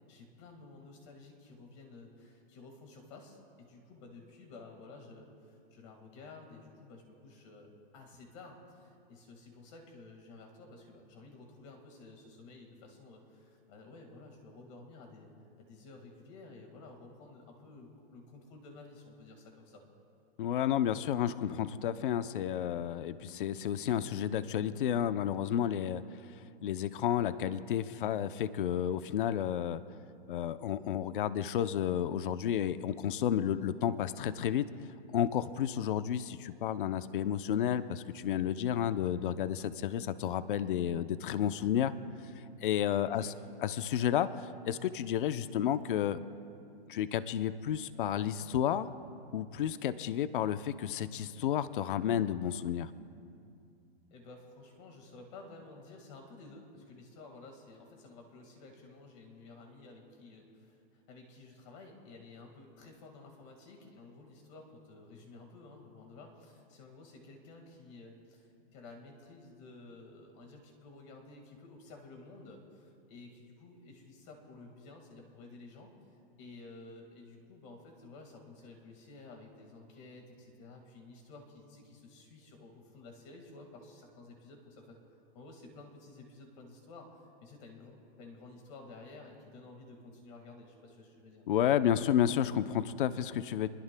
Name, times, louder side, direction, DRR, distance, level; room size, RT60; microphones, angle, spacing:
voice 1, 0.1-15.3 15.6-19.8 43.1-43.6 54.1-75.9 76.4-91.4, left 3 dB, 30° left, 2 dB, 1.8 m, -53 dB
voice 2, 20.4-26.0 26.6-29.8 30.3-34.7 35.1-41.9 42.6-43.3 43.6-46.2 46.9-48.9 49.3-52.9 91.5-93.7, left 10 dB, 60° left, 12 dB, 0.7 m, -31 dB
27.5 x 21.0 x 2.2 m, 2.5 s
supercardioid pair, 175°, 30 cm